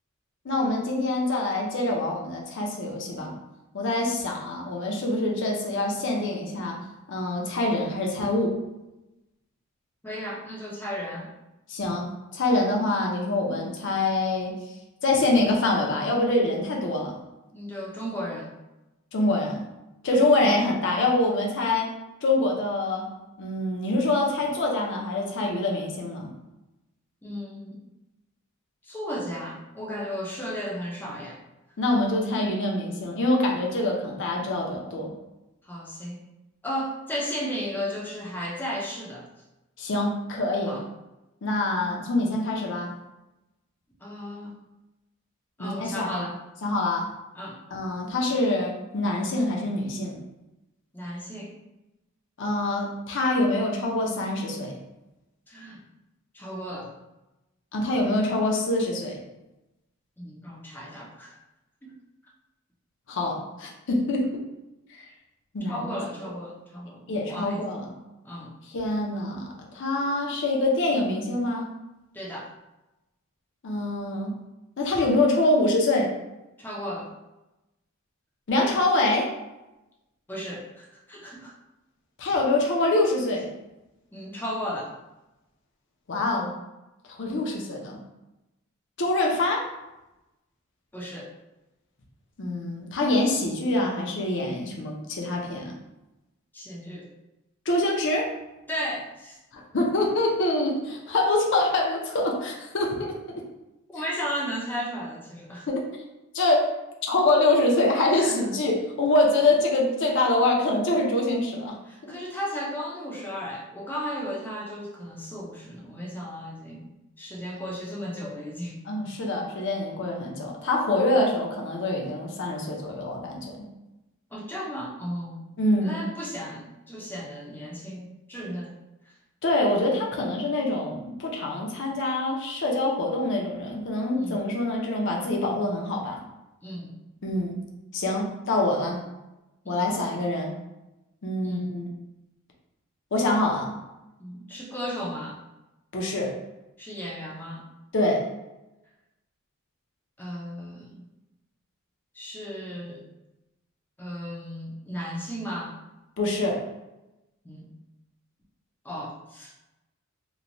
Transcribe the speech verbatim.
那我们今天再来接着玩我们的猜词游戏吧。我在想啊，我们是不是这次要限定一下，嗯，猜人还是猜物？可以啊，那就猜人。行，猜人的话，你说我们猜再限定一个范围吧，要不这人太多了。那就中国人。中国人，这中国人也很大，要不我们猜中国的，嗯，你是说猜作家呢，还是猜娱乐明星呢？嗯，作家，我感觉我涉猎的很少耶。那我们就猜娱乐明星，因为我感觉这个可能大家知道比较多。好，行。呃，再限定一个，就是还在世的。行，可以。好，那从你先开始吧。呃，呃，我你先想好了。吧，想好了。嗯，嗯，他是男性还是女性？男性。嗯，他有没有超过三十岁？超过了。啊，他有没有超过四十岁？嗯，让我查一下吧。好，超过了，超男性过了，超过了，也超不好意思。过了。嗯，天呐，他是一个电影明星吗？对的。嗯，那他有没有超过五十岁？超过了。梁朝伟，不是。他有没有超过六十岁？嗯，超过了。哇哦，超过六十岁了。周润发，不是。嗯，他演喜剧啊，还是演什么其他片啊？喜剧。周星驰，对，还不错，还不错，我没想到你能猜出来的，其实。就超过六十岁还是喜剧，我觉得这个最大的腕儿可能就是周星驰了。可是他才刚六十二哎，我刚还以为他就可能四五十呢，我没想到已经时间过去这么久了，已经。嗯，是的，时间已经过去很久了。他活跃的时候可能都已经三十岁左右了，我感觉。哦，这样吗？哦，那嗯，不显就显得年轻稚嫩。对，我觉得他可能是那种不常参加社交活动那种人，可能怎么嗯说呢？这种把自己保护的很好吧。嗯嗯，行，到我了，我来嗯想一个人。嗯嗯，我想好了，嗯，是歌手吗？不是，是演员吗？对，呃，是嗯、男性吗？不是，嗯，哦，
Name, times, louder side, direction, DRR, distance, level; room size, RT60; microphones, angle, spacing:
voice 1, 0.4-3.3 3.7-6.8 7.1-8.5 11.7-12.1 12.3-14.5 15.0-17.2 19.1-19.6 20.0-21.9 22.2-23.1 23.4-26.3 31.8-35.1 39.8-40.8 41.4-42.9 45.6-46.2 46.6-47.1 47.7-50.2 52.4-54.7 57.7-59.2 63.1-64.4 64.9-65.1 65.5-66.0 67.1-67.9 68.7-69.5 69.7-71.7 73.6-74.4 74.8-76.1 78.5-79.3 82.2-83.5 86.1-86.5 87.1-88.0 89.0-89.7 92.4-95.7 97.7-98.3 99.5-103.5 105.7-105.9 106.3-106.7 107.0-111.8 112.0-112.1 118.9-123.6 125.6-126.1 129.4-136.2 137.2-137.6 137.9-139.0 139.7-140.5 141.2-141.9 143.1-143.7 145.9-146.4 147.9-148.2 156.2-156.6, left 2 dB, 60° left, 0 dB, 0.5 m, -25 dB
voice 2, 10.0-11.3 17.5-18.5 20.4-20.6 27.2-27.8 28.8-31.4 35.6-36.2 36.6-39.3 40.7-40.8 44.0-44.6 45.6-46.4 47.4-47.6 50.9-51.6 55.5-55.8 56.3-56.9 60.2-61.3 61.8-61.9 65.6-67.6 68.3-68.5 72.1-72.5 76.6-77.1 80.3-81.5 84.1-85.0 90.9-91.3 96.5-97.1 98.7-99.4 103.9-105.7 108.1-108.5 111.9-116.9 117.2-118.8 124.3-125.5 125.8-128.7 134.1-134.4 136.6-137.0 139.6-139.9 141.4-141.7 144.2-145.4 146.8-147.6 150.2-151.0 152.1-153.0 154.0-155.7 157.4-157.7 158.8-159.6, equal, 10° left, -3 dB, 0.5 m, -35 dB
3.0 x 2.1 x 2.5 m, 0.97 s
head